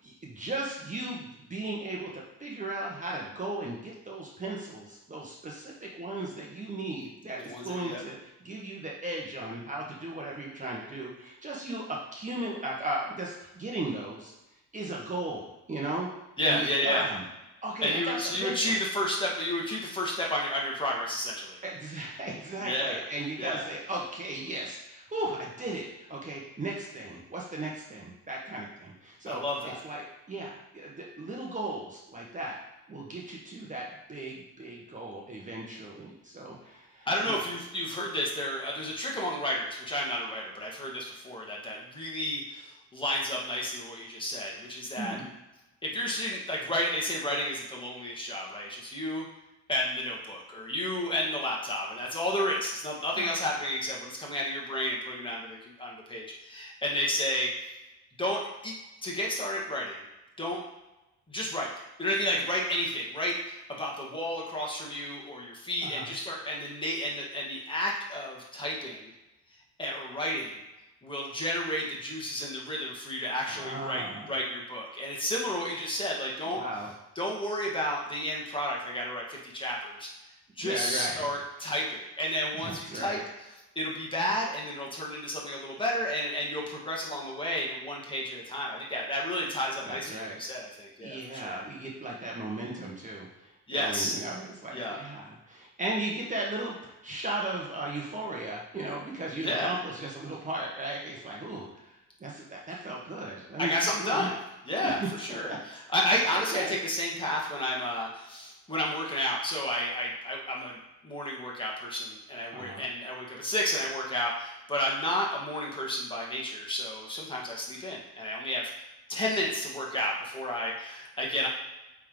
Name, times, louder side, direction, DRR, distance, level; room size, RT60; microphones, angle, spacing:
voice 1, 0.0-2.1 2.4-14.3 14.7-16.1 16.4-17.2 17.6-18.8 21.6-32.6 32.9-37.4 45.0-45.3 53.1-53.3 65.8-66.1 73.5-74.3 76.5-76.9 80.6-81.3 82.5-83.2 89.8-90.4 91.0-103.7 104.0-104.4 104.8-105.1 105.5-105.6 106.0-106.8 112.5-112.8, right 2 dB, 25° right, -3 dB, 1.2 m, -36 dB
voice 2, 7.4-8.0 16.4-17.0 17.8-21.6 22.6-23.0 23.4-23.7 29.3-29.8 37.1-45.2 45.8-49.2 49.7-57.5 58.2-58.7 59.0-60.0 60.4-60.6 61.3-61.7 62.0-69.1 69.8-70.6 71.0-76.6 77.2-80.1 80.6-83.2 83.8-91.6 93.7-94.1 94.7-95.0 99.4-99.7 103.6-104.3 104.7-105.5 105.9-110.8 111.0-118.6 119.1-121.5, left 1 dB, 15° left, -2 dB, 1.8 m, -31 dB
8.4 x 3.7 x 3.9 m, 0.98 s
cardioid pair, 90°, 31 cm